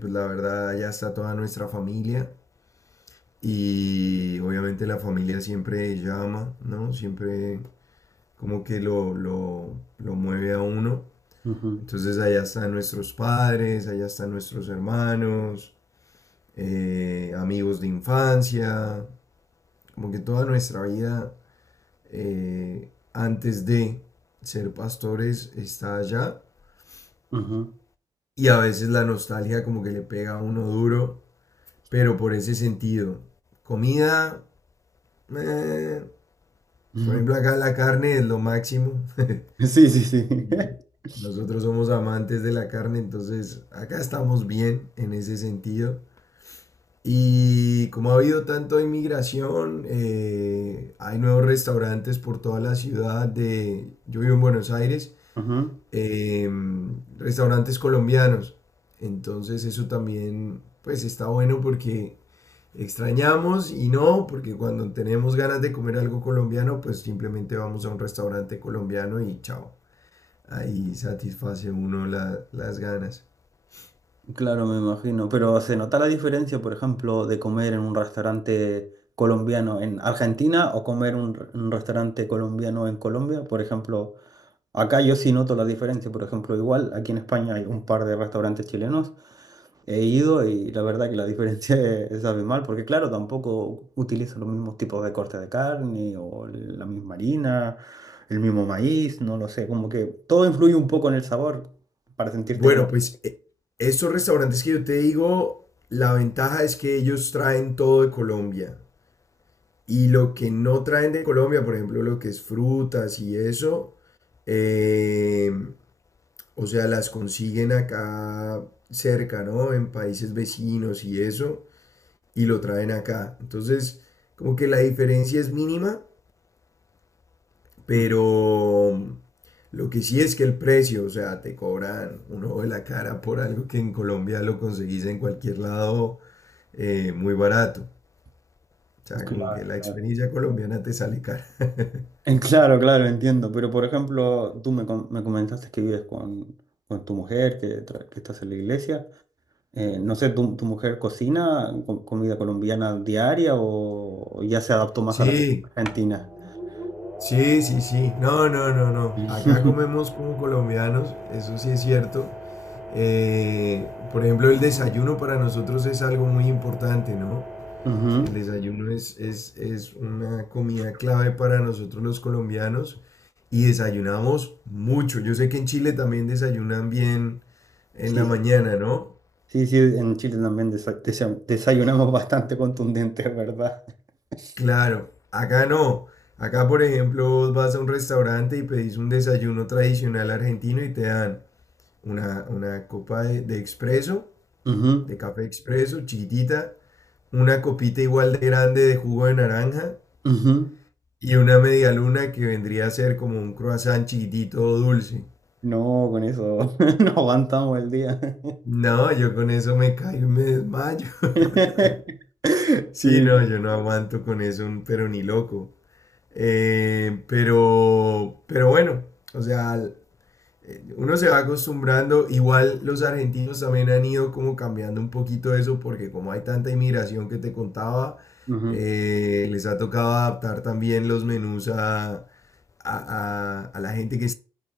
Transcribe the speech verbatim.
Pues la verdad, ya está toda nuestra familia y obviamente la familia siempre llama, ¿no? Siempre como que lo, lo, lo mueve a uno. Uh-huh. Entonces allá están nuestros padres, allá están nuestros hermanos, eh, amigos de infancia, como que toda nuestra vida eh, antes de ser pastores está allá. Uh-huh. Y a veces la nostalgia como que le pega a uno duro, pero por ese sentido. Comida, eh, uh-huh. Por ejemplo acá la carne es lo máximo. Sí, sí, sí. Nosotros somos amantes de la carne, entonces acá estamos bien en ese sentido. Y como ha habido tanta inmigración, eh, hay nuevos restaurantes por toda la ciudad de... Yo vivo en Buenos Aires, uh-huh. eh, restaurantes colombianos. Entonces eso también pues está bueno porque extrañamos y no, porque cuando tenemos ganas de comer algo colombiano, pues simplemente vamos a un restaurante colombiano y chao. Ahí satisface uno la- las ganas. Claro, me imagino. Pero ¿se nota la diferencia, por ejemplo, de comer en un restaurante colombiano en Argentina o comer en un, r- un restaurante colombiano en Colombia? Por ejemplo, acá yo sí noto la diferencia. Por ejemplo, igual aquí en España hay un par de restaurantes chilenos. He ido y la verdad que la diferencia es, es abismal, porque claro, tampoco utilizo los mismos tipos de cortes de carne o la misma harina, el mismo maíz, no lo sé, como que todo influye un poco en el sabor para sentirte Bueno, como... pues eh, estos restaurantes que yo te digo, la ventaja es que ellos traen todo de Colombia. Y lo que no traen de Colombia, por ejemplo, lo que es frutas y eso, eh, o sea, las consiguen acá cerca, ¿no? En países vecinos y eso, y lo traen acá. Entonces, como que la diferencia es mínima, pero lo que sí es que el precio, o sea, te cobran un ojo de la cara por algo que en Colombia lo conseguís en cualquier lado eh, muy barato. O sea, como que Claro, la claro. experiencia colombiana te sale cara. Eh, Claro, claro, entiendo. Pero por ejemplo, tú me, com- me comentaste que vives con, con tu mujer, que, tra- que estás en la iglesia. Eh, no sé, ¿tu, tu mujer cocina co- comida colombiana diaria o, o ya se adaptó más a la comida Sí, argentina? sí, sí, sí. No, no, no, no. Acá comemos como colombianos, eso sí es cierto. Eh, por ejemplo, el desayuno para nosotros es algo muy importante, ¿no? El Ujú. desayuno es, es, es una comida clave para nosotros los colombianos y desayunamos mucho. Yo sé que en Chile también desayunan bien en la Sí, mañana, ¿no? sí, sí, en Chile también desa- desa- desayunamos bastante contundente, ¿verdad? Claro, acá no. Acá, por ejemplo, vos vas a un restaurante y pedís un desayuno tradicional argentino y te dan una, una copa de, de expreso, Ujú. de café expreso, chiquitita, una copita igual de grande de jugo de naranja Ujú. y una media luna que vendría a ser como un croissant chiquitito dulce. No, con eso no aguantamos el día. No, yo con eso me caigo y me desmayo. Sí, no, Sí, yo no aguanto con eso, pero ni loco. Eh, pero, pero bueno, o sea, eh, uno se va acostumbrando. Igual los argentinos también han ido como cambiando un poquito eso porque como hay tanta inmigración que te contaba, ujú. eh, les ha tocado adaptar también los menús a, a, a- a la gente que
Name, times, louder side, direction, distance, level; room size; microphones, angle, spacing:
voice 1, 0.0-2.3 3.4-7.7 8.4-11.1 11.9-15.7 16.6-19.1 20.0-21.3 22.1-22.9 23.1-24.0 24.4-26.4 26.9-27.0 28.4-31.2 31.9-33.2 33.7-34.4 35.3-36.1 37.0-39.4 40.5-40.7 41.2-46.0 46.5-46.6 47.0-55.1 55.9-58.5 59.0-60.6 60.9-62.1 62.7-69.7 70.5-73.2 73.7-73.9 102.5-103.4 103.8-105.6 105.9-108.8 109.9-113.9 114.5-115.7 116.6-121.6 122.4-124.0 124.4-126.0 127.9-129.2 129.7-136.2 136.7-137.9 139.1-142.1 155.1-155.6 157.2-162.4 162.9-167.5 168.2-172.9 173.5-177.4 178.0-179.1 184.6-185.1 185.3-186.1 186.4-191.4 192.0-194.3 195.1-196.7 197.3-200.0 201.2-205.3 208.7-211.4 211.8-211.9 213.0-215.7 216.3-219.1 219.3-219.9 220.6-228.3 228.7-232.2 232.8-234.3, left 4 dB, 35° left, 0.5 m, -23 dB
voice 2, 11.4-11.8 27.3-27.7 36.9-37.3 39.6-40.7 41.0-41.3 55.4-55.7 74.4-78.8 79.2-84.1 84.7-89.1 89.4-89.6 89.9-101.7 102.2-102.8 127.9-128.0 139.1-140.0 142.3-146.5 146.9-149.0 149.8-155.4 155.8-156.3 159.2-159.8 167.8-168.4 170.8-170.9 178.1-178.3 179.5-183.8 184.4-184.5 194.7-195.1 200.2-200.7 205.6-208.6 211.4-212.2 212.4-213.3 228.5-228.9, right 3 dB, 40° right, 0.8 m, -23 dB
sound 1, 153.4-153.5 155.8-168.8, equal, 5° right, 1.1 m, -38 dB
5.0 x 4.9 x 4.7 m
supercardioid pair, 55°, 9 cm